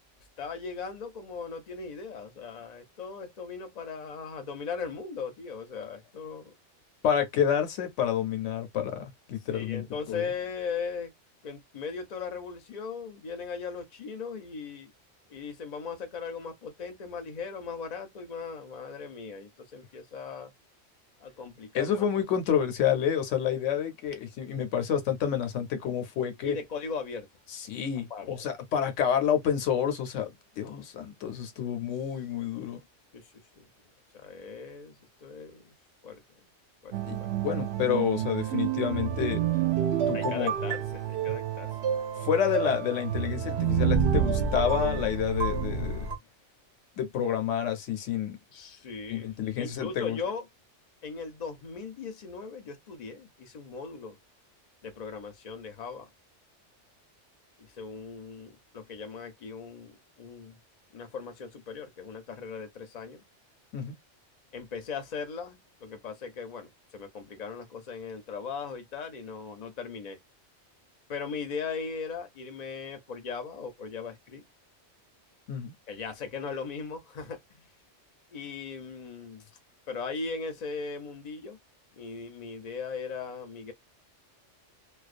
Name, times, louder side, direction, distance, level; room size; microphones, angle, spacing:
voice 1, 0.4-6.5 9.5-11.1 11.4-14.9 15.3-20.5 21.2-22.1 26.4-27.3 28.1-28.3 33.1-33.2 33.6-33.7 34.1-35.7 36.0-36.2 36.8-36.9 37.2-37.3 40.1-41.7 48.5-50.5 51.0-54.2 54.8-56.1 57.6-60.6 60.9-63.2 64.5-70.2 71.1-74.4 75.9-77.7 78.3-79.5 79.9-81.6 81.9-83.7, left 5 dB, 45° left, 0.6 m, -38 dB
voice 2, 7.0-10.2 21.7-26.6 27.5-32.8 37.1-39.4 40.1-40.5 42.2-46.1 47.0-48.4 49.1-50.2 63.7-64.0 75.5-75.7, left 8 dB, 85° left, 1.0 m, -29 dB
sound 1, 36.9-46.2, right 7 dB, 70° right, 0.8 m, -29 dB
2.3 x 2.2 x 2.4 m
omnidirectional pair, 1.2 m